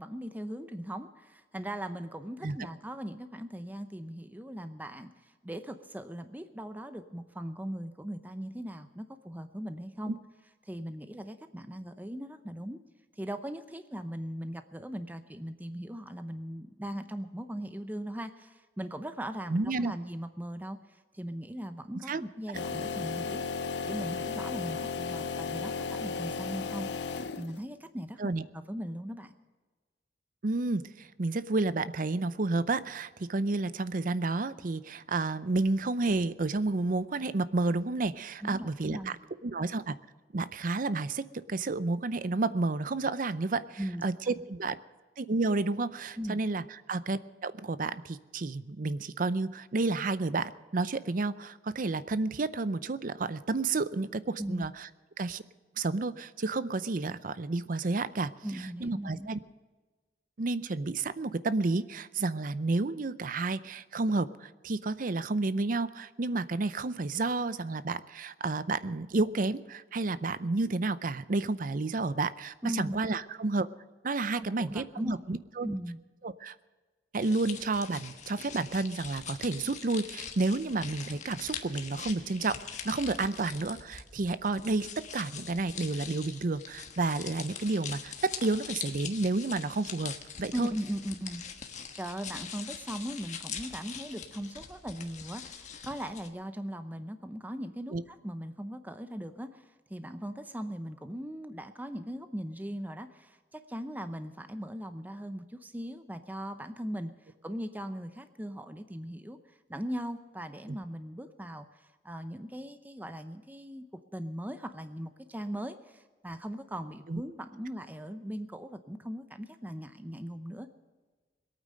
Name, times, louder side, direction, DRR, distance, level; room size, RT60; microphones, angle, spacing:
voice 1, 0.0-10.2 10.6-12.8 13.2-20.8 21.1-29.3 38.4-39.2 43.8-44.4 46.2-46.4 54.4-54.7 58.4-59.3 72.6-73.0 74.3-75.2 75.6-76.0 90.5-91.4 91.9-107.1 107.4-109.4 109.7-113.8 114.1-120.7, equal, 10° right, 9 dB, 0.7 m, -39 dB
voice 2, 19.5-19.9 22.1-22.2 28.2-28.4 30.4-39.2 39.4-39.9 40.3-44.8 45.2-46.6 46.9-54.9 55.2-55.4 55.8-58.3 58.8-59.4 60.4-73.7 74.0-75.7 76.2-76.5 77.1-88.1 88.4-90.1 90.4-90.7 97.9-98.0 110.7-110.8 117.1-117.2, right 3 dB, 50° right, 15 dB, 0.6 m, -31 dB
sound 1, 22.5-27.7, left 5 dB, 85° left, 0.8 m, -35 dB
sound 2, 77.2-96.3, left 7 dB, 45° left, 1.3 m, -43 dB
21.5 x 9.1 x 6.5 m, 1.3 s
head